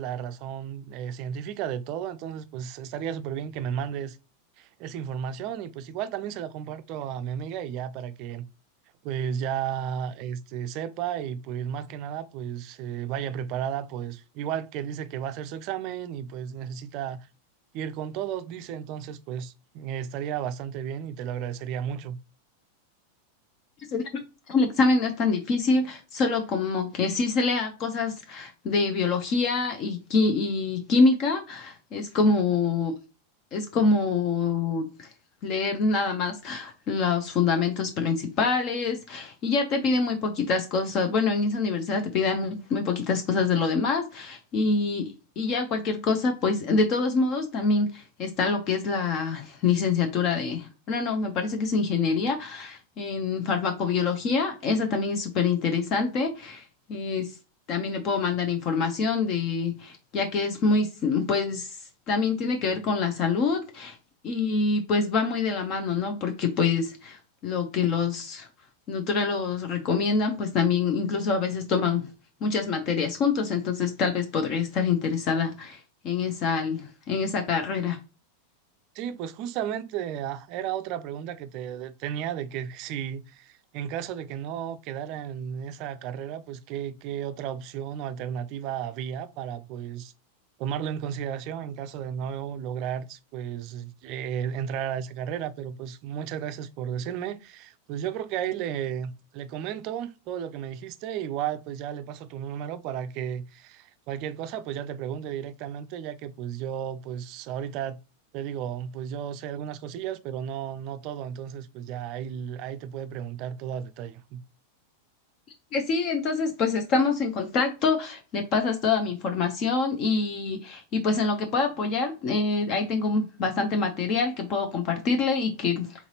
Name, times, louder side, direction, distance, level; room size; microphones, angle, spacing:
voice 1, 0.0-4.2 4.6-8.5 9.0-17.3 17.7-22.2 78.9-90.1 90.6-108.0 108.3-114.4, right 9 dB, 40° right, 0.4 m, -33 dB
voice 2, 23.9-24.2 24.5-32.9 33.5-35.1 35.4-57.3 57.7-61.8 62.1-64.0 64.2-68.5 68.9-72.1 72.4-78.0 115.7-125.9, left 4 dB, 35° left, 0.6 m, -26 dB
3.9 x 3.7 x 2.9 m
figure-of-eight pair, 90°, 0 cm